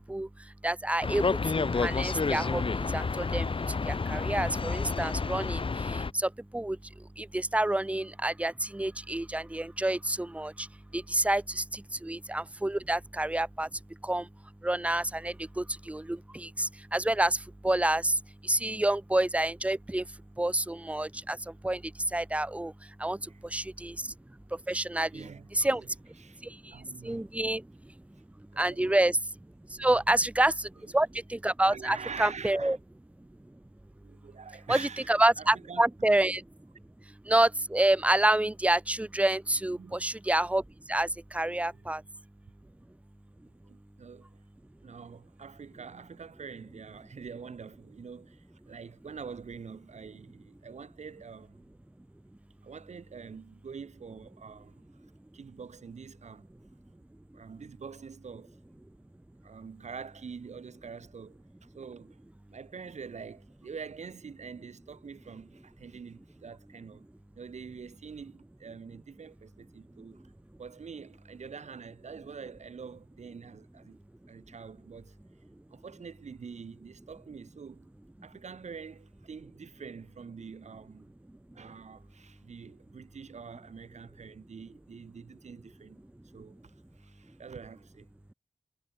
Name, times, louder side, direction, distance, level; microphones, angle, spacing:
voice 1, 0.6-1.2 1.6-3.5 3.9-6.8 7.2-10.7 10.9-13.7 14.0-14.2 14.6-17.4 17.6-18.1 18.4-20.0 20.4-21.4 21.6-21.8 22.1-22.7 23.0-23.2 23.5-24.0 24.7-25.8 27.0-27.6 28.6-29.2 29.8-32.8 34.7-34.8 35.1-36.4 37.3-40.6 40.9-42.0, right 1 dB, 10° right, 0.7 m, -28 dB
sound 1, 1.0-6.1, left 4 dB, 50° left, 0.9 m, -30 dB
voice 2, 23.1-23.4 25.1-25.9 26.2-26.4 26.7-27.3 28.5-28.9 29.8-30.2 31.7-32.8 34.0-35.8 39.7-40.0 41.7-42.0 43.4-44.4 44.8-51.6 52.6-54.8 55.3-56.5 57.3-58.6 59.4-62.2 62.5-67.1 67.3-70.2 70.6-74.0 74.3-75.2 75.7-77.9 78.2-81.1 81.5-86.0 86.3-88.1, right 6 dB, 80° right, 1.4 m, -45 dB
cardioid pair, 45°, 12 cm